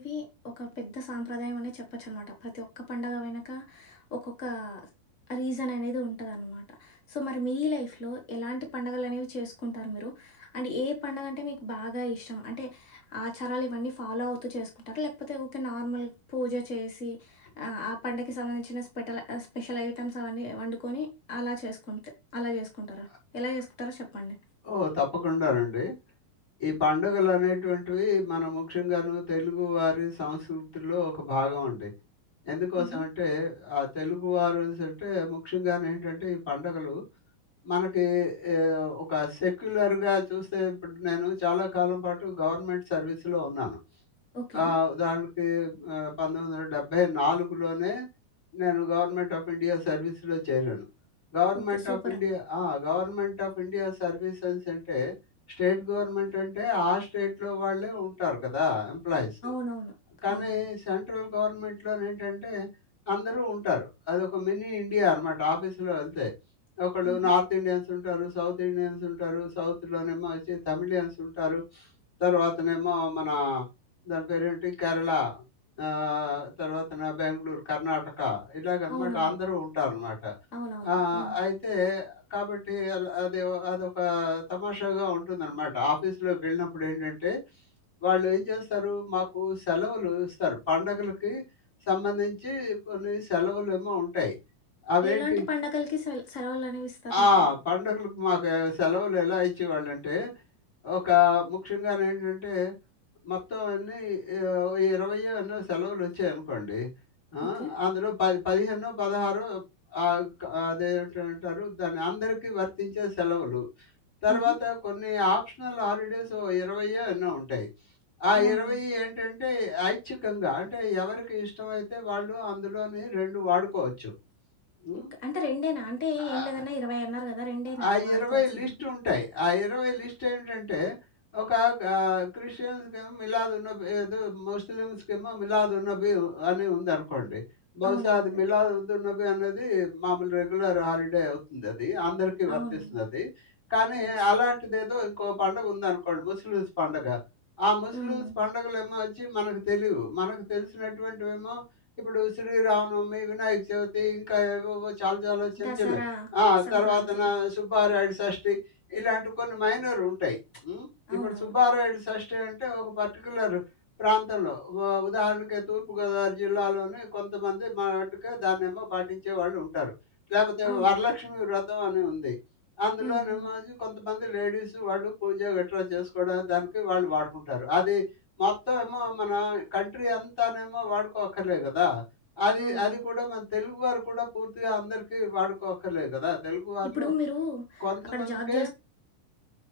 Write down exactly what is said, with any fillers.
ఇవి ఒక పెద్ద సాంప్రదాయం అనే చెప్పొచ్చు అనమాట. ప్రతి ఒక్క పండగ వెనక ఒక్కొక్క రీజన్ అనేది ఉంటదనమాట. సో మరి మీ లైఫ్‌లో ఎలాంటి పండగలనేవి చేసుకుంటారు మీరు? అండ్ ఏ పండగ అంటే మీకు బాగా ఇష్టం? అంటే ఆచారాలు ఇవన్నీ ఫాలో అవుతూ చేసుకుంటారా? లేకపోతే ఊకే నార్మల్ పూజ చేసి ఆహ్, ఆ పండగకి సంబంధించిన స్పెటల్ స్పెషల్ ఐటెమ్స్ అవన్నీ వండుకొని అలా చేసుకుంటే అలా చేసుకుంటారా? ఎలా చేసుకుంటారో చెప్పండి? ఓహ్! తప్పకుండానండి. ఈ పండుగలనేటువంటివి మన ముఖ్యంగాను తెలుగువారి సంస్కృతిలో ఒక భాగం అండి. ఎందుకోసం హుహు. అంటే, ఆ తెలుగువారసంటే ముఖ్యంగానేంటంటే, ఈ పండగలు మనకి ఆహ్, ఒక సెక్యులర్‌గా చూస్తే ఇప్పుడు నేను చాలా కాలం పాటు గవర్నమెంట్ సర్వీస్‌లో ఉన్నాను. ఓకే. ఆహ్, ఉదాహరణకి ఆహ్, పంతొమ్మిది వందల డెబ్బై నాలుగులోనే నేను గవర్నమెంట్ ఆఫ్ ఇండియా సర్వీస్‌లో చేరాను. ఓకే. గవర్నమెంట్ ఆఫ్ సూపర్ అండి. ఇండియా ఆ! గవర్నమెంట్ ఆఫ్ ఇండియా సర్వీసెస్ అంటే స్టేట్ గవర్నమెంట్ అంటే ఆ స్టేట్‌లో వాళ్ళే ఉంటారు కదా! ఎంప్లాయీస్. అవునవును. కానీ అవును. సెంట్రల్ గవర్నమెంట్‌లోనేంటంటే అందరూ ఉంటారు. అదొక మినీ ఇండియా అనమాట ఆఫీస్‌లో వెళ్తే. ఒకళ్ళు హుహు. నార్త్ ఇండియన్స్ ఉంటారు, సౌత్ ఇండియన్స్ ఉంటారు. సౌత్‌లోనేమో వచ్చి తమిళియన్స్ ఉంటారు. తర్వాతనేమో మన దాని పేరేంటి కేరళ, ఆహ్, తర్వాతన బెంగుళూరు, కర్ణాటక ఇలాగనమాట అవునవును. అందరూ ఉంటారనమాట. అవునవును. ఆహ్, హ్మ్. అయితే కాబట్టి అల్ అది అదొక తమాషాగా ఉంటుందనమాట. ఆఫీస్‌లోకెళ్ళినప్పుడేంటంటే వాళ్ళు ఏం చేస్తారు, మాకు సెలవులు ఇస్తారు. పండగలకి సంబంధించి కొన్ని సెలవులేమో ఉంటాయి. అవేంటి ఎలాంటి పండగలకి సెల్ సెలవులనేవి ఇస్తారు ఆ! మీకు? పండగలకు మాకు సెలవులు ఎలా ఇచ్చేవాళ్ళంటే, ఒక ముఖ్యంగానేంటంటే, మొత్తం అన్నీ ఆహ్, ఇరవై ఎన్నో సెలవులొచ్చాయనుకోండి. ఆ! ఓకే. అందులో పది పదిహేను, పదహారు ఆహ్, క అదేంటంటారు దాన్ని అందరికీ వర్తించే సెలవులు. హుహు. తర్వాత కొన్ని ఆప్షనల్ హాలిడేస్ ఓ ఇరవై ఎన్నో ఉంటాయి. ఆ ఇరవై అవునవును. ఏంటంటే ఐచ్ఛికంగా అంటే ఎవరికి ఇష్టమైతే వాళ్ళు అందులోని రెండు వాడుకోవచ్చు. హ్మ్. ఓకే. అంటే రెండేనా? అంటే ఏం ఆహ్ లేదన్నా ఇరవై అన్నారు గదా! రెండేనా ఆ ఇరవై వాడుకోవాల్సింది? లిస్ట్ ఉంటాయి. ఆ ఇరవై లిస్ట్ ఏంటంటే ఒక ఆహ్, క్రిస్టియన్స్‌కేమో మిలాదున్నబి ఏదో ముస్లిమ్స్‌కేమో మిలాదున్నబి అని ఉందనుకోండి. బహుశా అది అవునవును. మిలాదున్నబి అనేది మామూలు రెగ్యులర్ హాలిడే అవుతుందది. అందరికీ అవునవును. వర్తిస్తుందది. కానీ యెస్. అలాంటిదేదో ఇంకో పండుగ ఉందనుకోండి ముస్లిమ్స్ పండగ. ఆ హ్మ్. ముస్లిమ్స్ పండుగలేమో వచ్చి మనకు తెలీవు. మనకు తెలిసినటువంటివేమో ఇప్పుడు శ్రీరామనవమి, వినాయక చవితి ఇంకా ఏవేవో చాలా చాలా చిన్న చిన్నవి. దసరా, ఆ! సంక్రాంతి. తర్వాతన సుబ్బారాయుడు షష్ఠి ఇలాంటి కొన్ని మైనర్ ఉంటాయి. హ్మ్. ఇప్పుడు అవునవును. సుబ్బారాయుడు షష్ఠి అంటే ఒక పర్టిక్యులర్ ప్రాంతంలో వ ఉదాహరణకి తూర్పుగోదావరి జిల్లాలోని కొంతమంది మట్టుకు దాన్నేమో పాటించే వాళ్ళు ఉంటారు. లేపోతే అవును. వరలక్ష్మి వ్రతం అని ఉంది. హ్మ్. హ్మ్. అందులోనేమో వచ్చి కొంతమంది లేడీస్ వాళ్ళు పూజ గట్రా చేసుకోవడానికి దానికి వాళ్ళు వాడుకుంటారు. అది మొత్తం ఏమో మన కంట్రీ అంతానేమో వాడుకోక్కర్లేదు గదా! అది అది అవునవును. కూడా మన తెలుగు వారు కూడా పూర్తిగా అందరికీ వాడుకోక్కర్లేదు కదా! తెలుగు ఇప్పుడు వారిలో మీరు అక్కడ జాబ్ కొంతమందికే జేస్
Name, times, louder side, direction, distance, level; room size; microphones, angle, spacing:
voice 1, 0.0-4.8 5.3-22.0 22.3-23.1 23.3-24.4 32.8-33.0 44.3-44.7 51.5-52.3 59.4-59.9 60.3-60.7 67.0-67.3 78.9-79.3 80.5-81.4 95.0-97.5 107.5-107.7 114.3-114.5 118.3-118.8 124.9-128.7 137.8-138.5 142.5-143.0 144.0-144.1 147.9-148.4 155.6-156.3 156.7-157.3 161.1-161.5 170.6-171.0 173.0-173.5 182.6-183.0 186.8-187.8 188.1-188.7, left 1 dB, 40° left, 1.0 m, -34 dB
voice 2, 24.6-25.9 26.6-31.9 32.4-37.0 37.6-43.8 44.5-48.1 48.5-50.8 51.3-55.1 55.6-59.3 60.2-62.7 63.1-66.3 66.8-71.9 72.2-73.6 74.0-75.4 75.8-80.3 80.8-87.4 88.0-91.4 91.9-94.3 94.8-95.4 97.1-100.3 100.8-102.7 103.2-106.9 107.3-109.6 109.9-113.7 114.2-117.7 118.2-124.1 124.8-125.1 126.2-126.5 127.8-131.0 131.3-137.4 137.7-143.3 143.7-147.2 147.6-151.6 152.0-156.0 156.3-158.6 158.9-160.4 160.6-163.6 164.0-169.9 170.3-172.4 172.8-178.0 178.4-182.0 182.4-187.1 187.8-188.7, left 5 dB, 20° left, 6.1 m, -28 dB
9.9 x 7.9 x 3.4 m
omnidirectional pair, 4.1 m